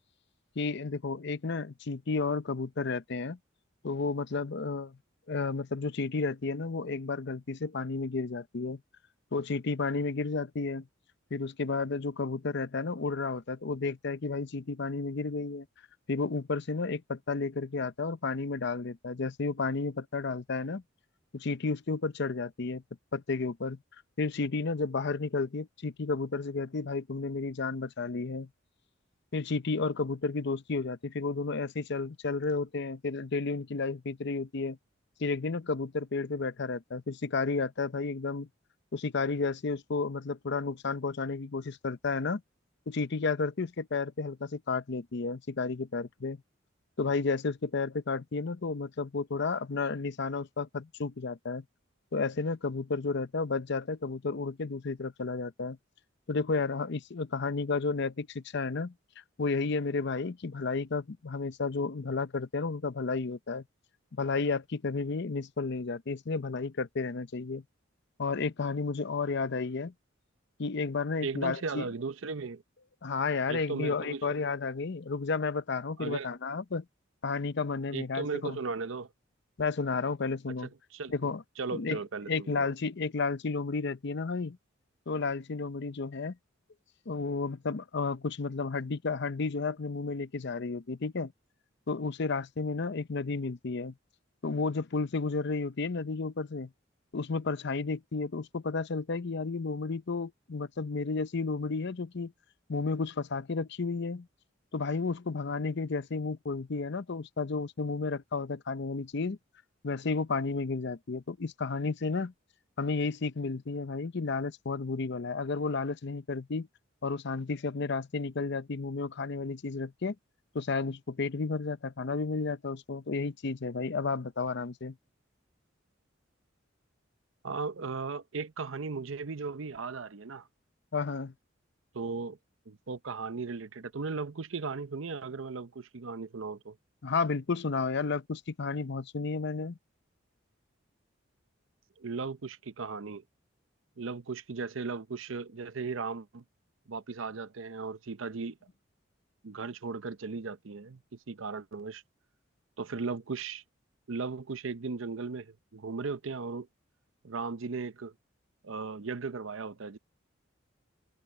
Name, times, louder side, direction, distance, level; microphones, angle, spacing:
voice 1, 0.6-3.4 3.8-5.0 5.3-8.8 9.3-10.9 11.3-15.7 16.1-20.8 21.3-22.8 23.1-23.8 24.2-28.5 29.3-34.8 35.2-38.5 38.9-42.4 42.9-46.4 47.0-51.6 52.1-55.8 56.3-58.9 59.4-63.6 64.1-67.6 68.2-69.9 70.6-71.9 73.0-76.8 77.2-78.6 79.6-80.7 81.1-81.4 81.7-82.0 82.3-84.6 85.1-86.4 87.1-91.3 91.9-93.9 94.4-96.7 97.1-102.3 102.7-104.3 104.7-109.4 109.8-112.3 112.8-116.7 117.0-120.1 120.5-124.9 130.9-131.3 137.0-139.8, left 4 dB, 60° left, 0.7 m, -32 dB
voice 2, 71.2-72.6 73.5-74.2 76.0-76.3 77.9-79.1 80.9-81.1 81.6-82.7 127.4-130.5 131.9-132.4 132.7-136.8 142.0-143.2 144.0-146.4 146.9-148.6 149.4-151.0 151.3-152.0 152.8-153.6 154.1-156.7 157.2-158.1 158.6-160.0, right 4 dB, 75° right, 0.7 m, -36 dB
head